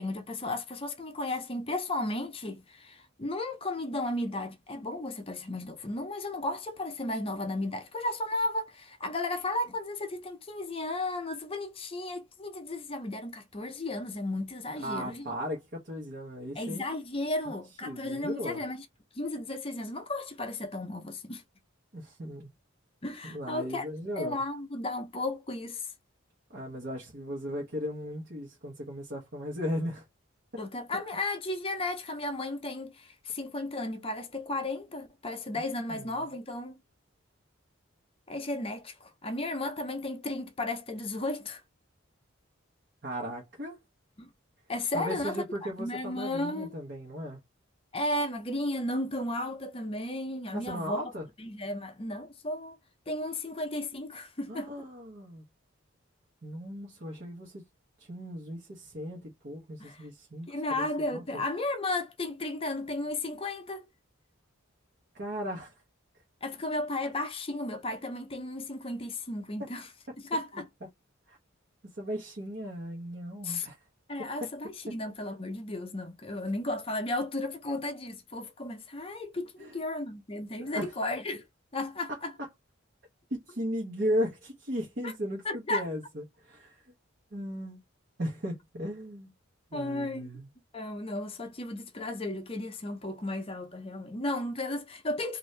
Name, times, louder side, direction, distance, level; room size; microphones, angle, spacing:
voice 1, 0.0-15.3 16.6-18.9 19.1-21.4 23.0-23.9 24.2-25.9 30.6-36.8 38.3-41.6 44.2-44.3 44.7-46.7 47.9-51.1 51.4-52.8 53.1-54.7 59.8-60.1 60.5-63.9 66.4-69.9 70.3-70.7 73.4-73.7 74.1-81.5 81.7-82.3 85.0-85.1 85.4-85.9 89.7-90.3 90.7-95.4, left 2 dB, 25° left, 0.7 m, -34 dB
voice 2, 14.8-16.8 17.8-18.6 21.9-22.5 23.2-24.4 26.5-30.1 35.5-35.6 35.9-36.2 43.0-43.8 44.9-47.4 50.5-51.3 54.5-55.4 56.4-57.6 58.0-60.5 60.8-61.4 65.1-65.7 71.3-71.4 71.9-73.8 74.4-74.5 74.9-75.0 79.6-79.8 80.6-80.9 82.1-82.5 83.3-86.9 87.3-87.8 88.2-89.3 89.7-90.5, equal, 50° right, 1.0 m, -36 dB
2.7 x 2.6 x 3.3 m
head